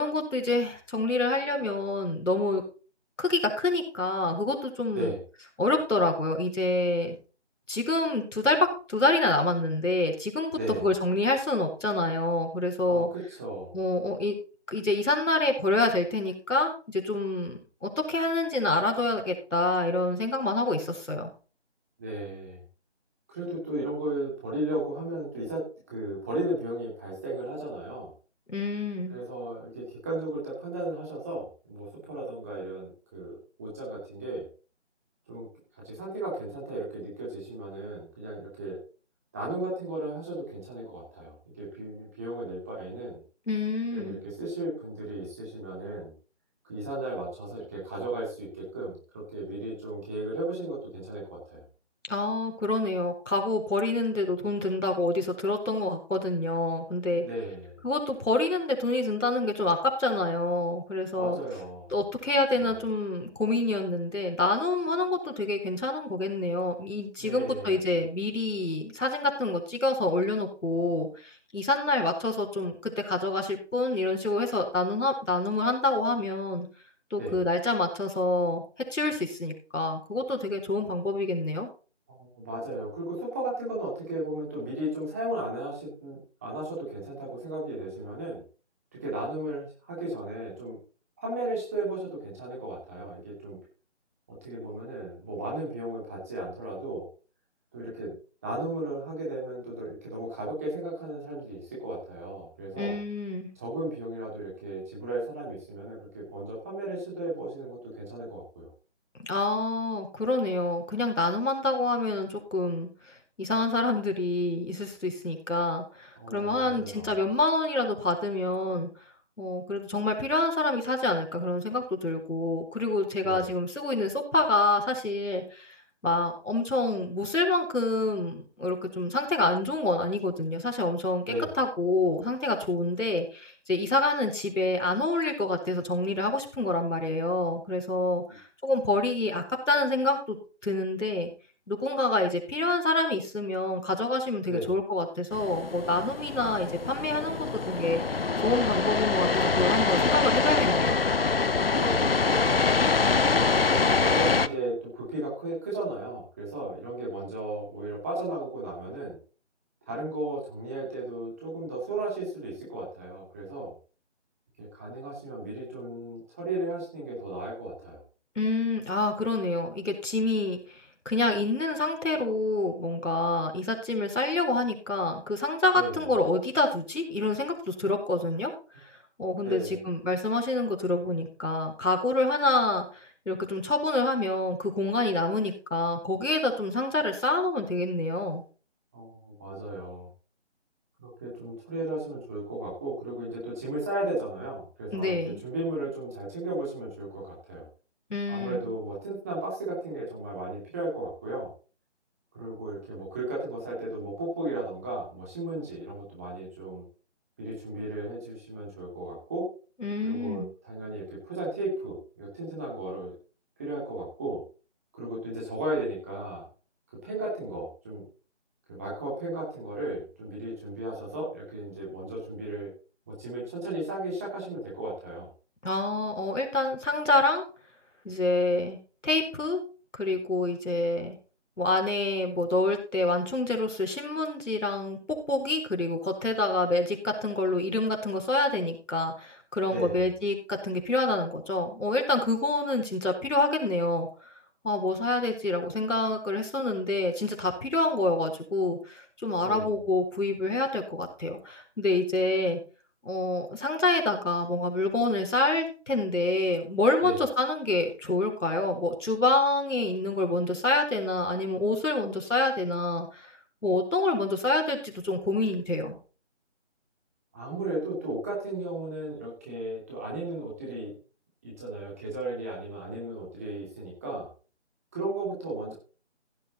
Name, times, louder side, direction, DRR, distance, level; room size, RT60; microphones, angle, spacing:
voice 1, 0.0-2.6 3.2-5.1 5.6-7.1 7.7-8.6 8.9-10.5 10.8-13.1 13.7-14.3 14.7-21.3 28.5-29.2 43.5-44.2 52.1-57.2 57.8-61.4 61.9-76.7 77.1-78.6 78.9-81.7 102.8-103.5 109.2-112.9 113.4-118.9 119.4-125.7 126.0-131.2 131.6-140.4 140.6-141.3 141.7-148.0 148.4-151.0 168.4-170.6 171.1-178.5 179.2-188.4 194.9-195.4 198.1-198.7 209.8-210.5 225.6-227.4 228.0-228.8 229.0-229.6 229.9-231.2 231.6-235.0 235.3-244.1 244.6-252.6 253.0-263.3 263.6-266.0, left 2 dB, 85° left, 3 dB, 4.3 m, -27 dB
voice 2, 10.6-10.9 12.8-13.7 22.0-22.6 23.3-28.1 29.1-34.4 35.3-35.5 35.7-38.8 39.3-43.2 43.9-46.1 46.6-51.6 57.2-57.8 61.1-62.0 62.6-62.8 67.2-67.9 77.2-77.4 82.1-88.4 88.9-90.8 91.2-93.6 94.3-97.1 97.7-98.1 98.4-102.9 103.6-108.7 116.1-117.2 123.2-123.4 131.3-131.5 138.3-138.4 144.5-144.7 151.7-153.0 153.5-159.2 159.9-163.7 164.6-168.0 175.7-176.1 179.4-179.9 188.9-190.1 191.0-197.7 198.3-201.5 202.3-206.8 207.4-209.5 210.0-213.1 213.6-214.4 214.9-216.4 217.0-218.0 218.7-222.7 223.1-225.3 239.7-240.1 249.4-249.8 257.0-257.2 267.3-270.9 271.4-274.3 274.9-275.7, right 1 dB, 15° right, -4 dB, 2.8 m, -35 dB
sound 1, 145.3-154.5, left 4 dB, 55° left, 0.7 m, -25 dB
15.5 x 7.5 x 4.0 m, 0.36 s
figure-of-eight pair, 175°, 36 cm